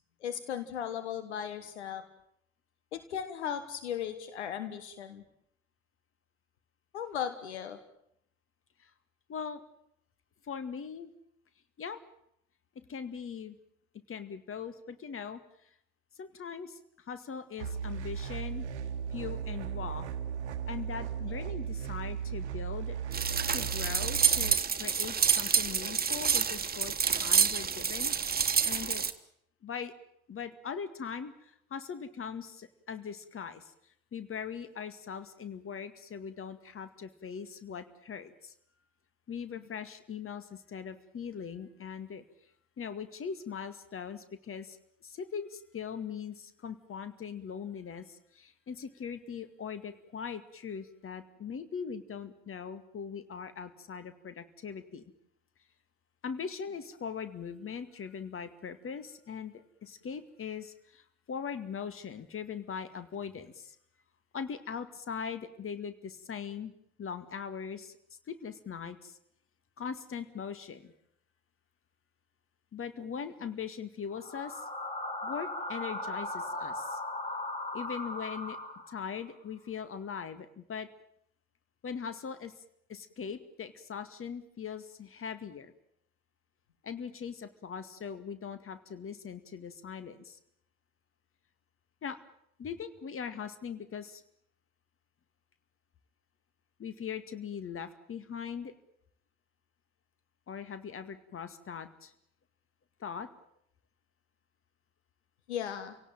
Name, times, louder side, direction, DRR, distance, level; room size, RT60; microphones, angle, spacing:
voice 1, 0.2-2.0 2.9-5.2 6.9-7.8 21.2-21.4 39.6-39.7 105.5-106.0, left 9 dB, 75° left, 10 dB, 1.4 m, -37 dB
voice 2, 9.3-9.6 10.4-11.1 11.8-12.0 12.8-13.6 14.1-15.4 16.2-16.8 17.0-18.7 19.1-20.1 20.7-23.0 23.5-26.9 27.2-29.1 29.6-29.9 30.3-33.7 34.1-38.5 39.3-42.2 42.8-44.8 45.0-55.0 56.2-63.8 64.3-66.7 67.0-67.9 68.3-69.2 69.8-70.9 72.7-74.7 75.2-77.0 77.7-78.6 78.9-80.9 81.8-82.6 82.9-85.7 86.8-90.4 92.0-92.2 92.6-94.2 96.8-98.7 100.5-102.1 103.0-103.3, left 7 dB, 40° left, 12 dB, 2.1 m, -40 dB
sound 1, 17.6-24.5, right 7 dB, 75° right, 1.2 m, -36 dB
sound 2, 23.1-29.1, right 6 dB, 25° right, 1.7 m, -28 dB
sound 3, 74.1-79.2, left 1 dB, 20° left, 3.5 m, -38 dB
28.5 x 17.5 x 9.1 m, 0.74 s
figure-of-eight pair, 50°, 34 cm